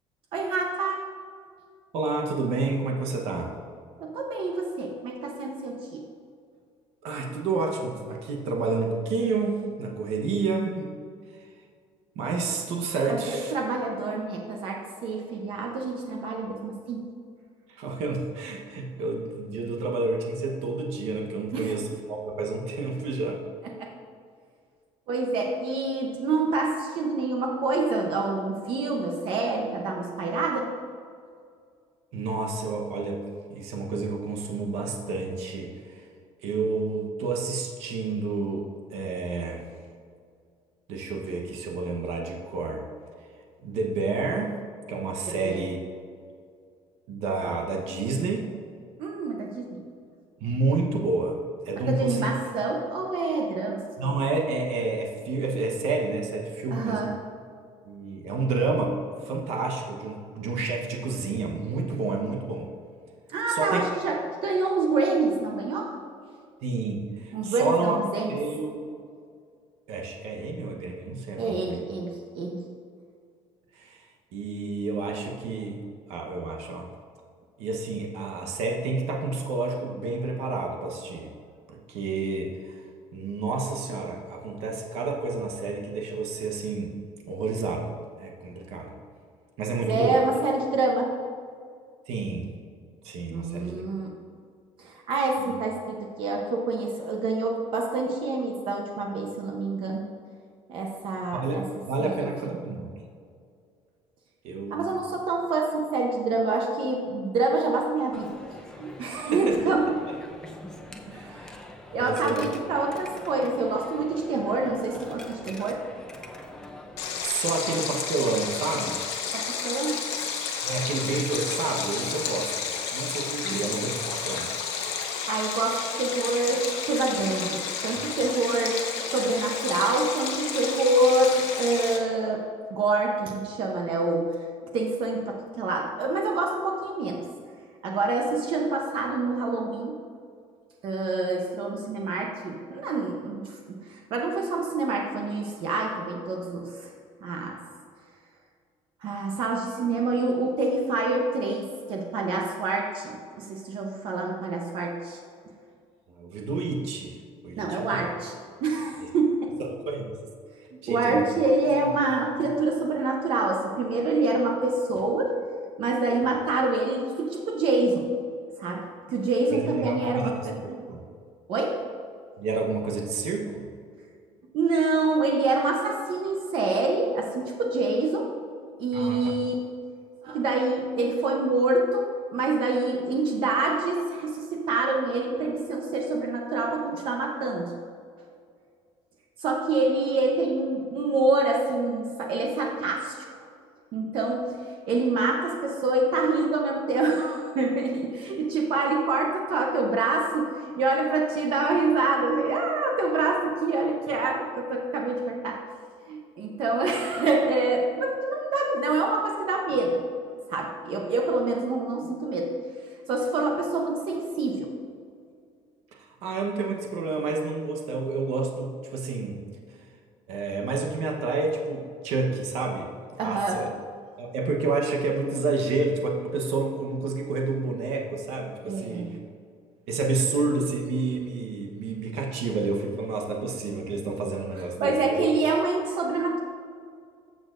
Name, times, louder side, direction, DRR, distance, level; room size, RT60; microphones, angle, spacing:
voice 1, 0.3-1.0 4.0-6.1 13.1-17.0 21.5-21.7 25.1-30.7 45.4-45.6 49.0-49.8 51.8-53.8 56.7-57.1 63.3-65.9 67.3-68.4 71.4-72.6 89.8-91.1 93.3-94.1 94.8-100.0 100.7-101.6 102.0-102.3 104.7-108.3 108.7-109.9 111.3-111.4 111.9-115.8 119.3-120.0 123.4-123.7 125.3-128.8 129.1-132.4 132.7-134.4 134.7-137.2 137.8-140.0 140.8-146.9 147.2-147.6 149.0-155.2 157.6-159.5 160.9-165.3 165.8-168.1 168.6-168.8 169.1-170.6 171.5-171.8 174.5-178.3 178.8-179.5 180.2-182.1 182.3-187.7 189.4-193.3 193.9-205.6 206.1-210.0 210.5-212.5 213.1-214.7 223.2-223.6 228.6-229.1 234.8-236.4, right 3 dB, 50° right, 1 dB, 0.8 m, -26 dB
voice 2, 1.9-3.5 7.0-10.9 12.2-13.5 17.8-23.4 32.1-33.2 33.5-36.0 36.4-39.6 40.9-42.9 43.6-44.5 44.9-45.8 47.1-48.5 50.4-51.4 51.6-52.3 54.0-57.1 57.8-62.7 63.5-63.8 66.6-68.0 68.3-68.9 69.9-71.8 73.7-74.0 74.3-75.8 76.1-76.9 77.6-81.3 81.7-82.8 83.1-87.0 87.3-87.9 88.2-89.0 89.6-90.2 92.1-92.5 93.0-93.8 95.4-95.6 101.3-101.6 101.9-103.0 104.4-104.9 109.3-109.7 111.1-111.6 112.0-112.4 117.2-119.0 120.6-122.5 122.9-124.5 156.2-157.1 157.4-158.1 159.7-160.2 160.8-161.2 161.8-161.9 162.4-162.5 169.5-170.3 170.6-171.0 172.4-173.7 178.9-179.3 215.9-219.4 220.3-222.9 223.2-223.7 224.2-229.2 229.9-235.3, right 3 dB, 75° right, 1 dB, 1.0 m, -29 dB
Coin (dropping), 108.1-117.3, left 1 dB, 5° left, 0.5 m, -44 dB
Stream, 117.0-132.0, left 6 dB, 75° left, 1.2 m, -31 dB
14.5 x 6.5 x 2.6 m, 2.2 s
cardioid pair, 180°, 11 cm